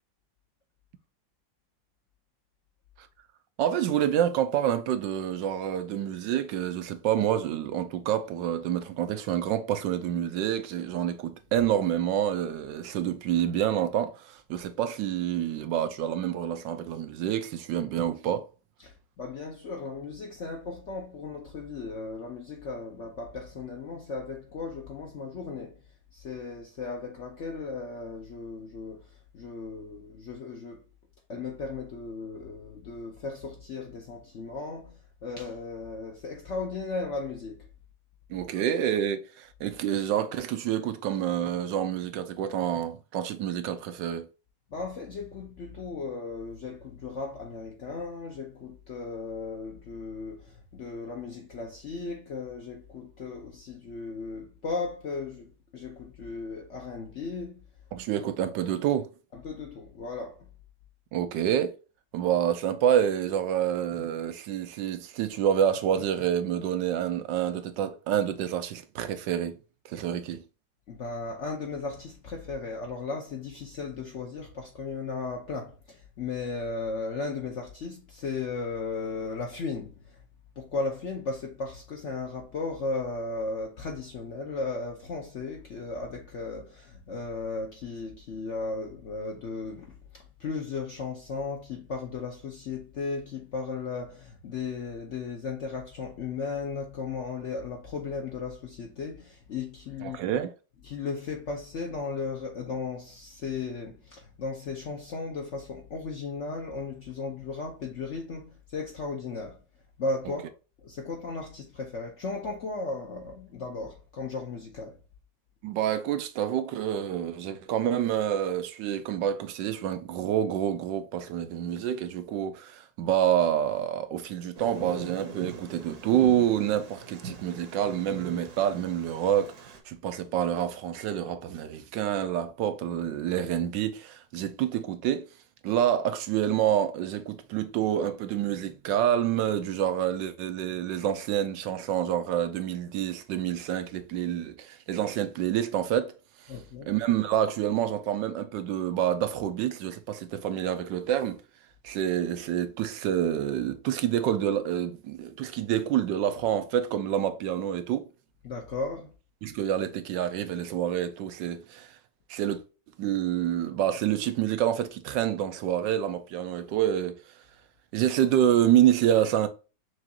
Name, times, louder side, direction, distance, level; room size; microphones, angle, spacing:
voice 1, 3.6-18.4 38.3-44.3 57.9-59.1 61.1-61.8 62.1-69.6 69.9-70.4 100.0-100.5 110.2-110.3 115.6-135.3 135.6-146.1 146.4-146.6 146.9-151.4 151.8-158.1 159.4-162.0 162.3-162.6 163.0-167.3 167.9-169.5, right 10 dB, 80° right, 1.2 m, -27 dB
voice 2, 18.8-25.7 26.1-29.0 29.3-30.8 31.3-37.6 44.7-57.5 59.4-60.4 70.9-80.2 80.6-89.9 90.4-100.4 100.8-109.6 110.0-110.4 110.8-115.0 146.5-146.9 158.4-159.1, left 4 dB, 55° left, 0.8 m, -36 dB
Thunder, 124.6-129.8, right 5 dB, 60° right, 1.4 m, -42 dB
6.1 x 2.4 x 2.8 m
omnidirectional pair, 2.0 m